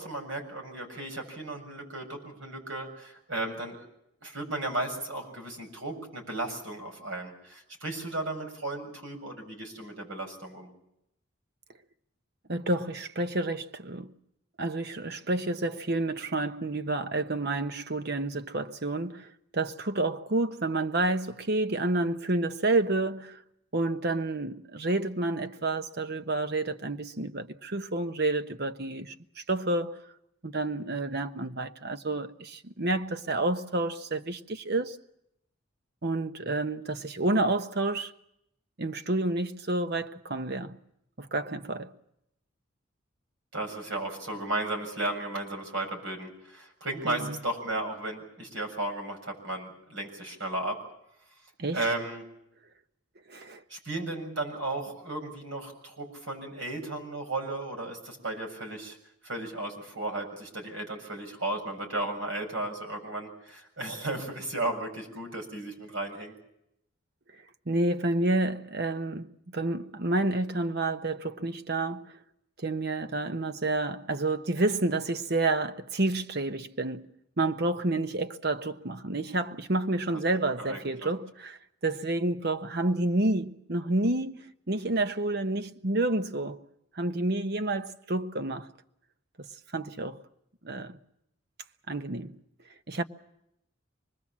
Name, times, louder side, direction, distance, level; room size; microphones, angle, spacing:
voice 1, 0.0-3.8 4.2-10.7 43.5-50.8 51.7-52.2 53.7-59.0 59.2-66.3 80.6-81.1, right 2 dB, 70° right, 7.1 m, -35 dB
voice 2, 12.5-14.1 14.6-23.4 23.7-30.0 30.4-35.0 36.0-38.1 38.8-40.8 41.2-41.9 47.0-47.4 51.6-51.8 53.3-53.6 67.7-72.1 72.6-77.0 77.4-86.6 86.9-88.7 89.4-89.5 89.7-90.2 90.6-91.0 91.9-92.3 92.9-93.0, right 2 dB, 50° right, 1.0 m, -29 dB
26.0 x 20.5 x 7.4 m
head